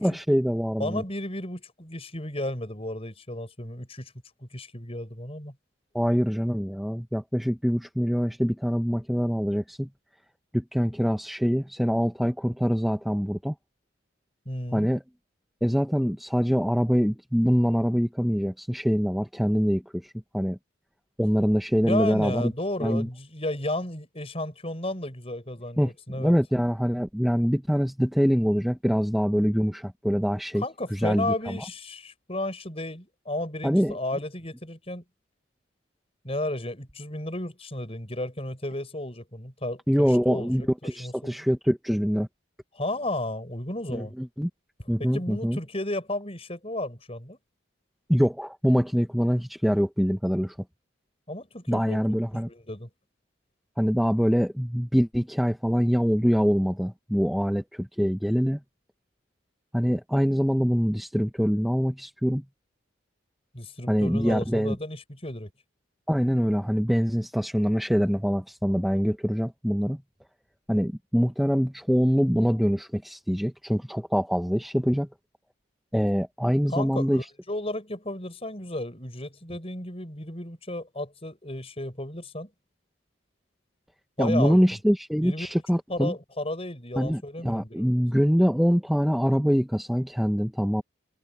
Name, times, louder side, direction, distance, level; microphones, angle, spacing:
voice 1, 0.0-1.0 5.9-9.9 10.5-13.5 14.7-15.0 15.6-20.6 21.2-22.5 22.8-23.1 25.8-30.6 30.9-31.7 33.6-33.9 39.9-42.3 43.9-44.5 44.9-45.6 48.1-50.5 51.7-52.5 53.8-58.6 59.7-62.4 63.9-64.8 66.1-70.0 70.7-75.1 75.9-77.3 84.2-86.1 87.0-90.8, equal, ahead, 0.9 m, -24 dB
voice 2, 0.8-4.1 4.4-5.5 14.4-14.9 21.8-26.3 30.6-35.0 36.2-41.4 42.7-44.2 45.0-47.4 51.3-52.9 63.5-65.5 76.7-82.5 84.2-84.6 85.2-85.5 85.9-88.2, left 1 dB, 30° left, 6.5 m, -33 dB
head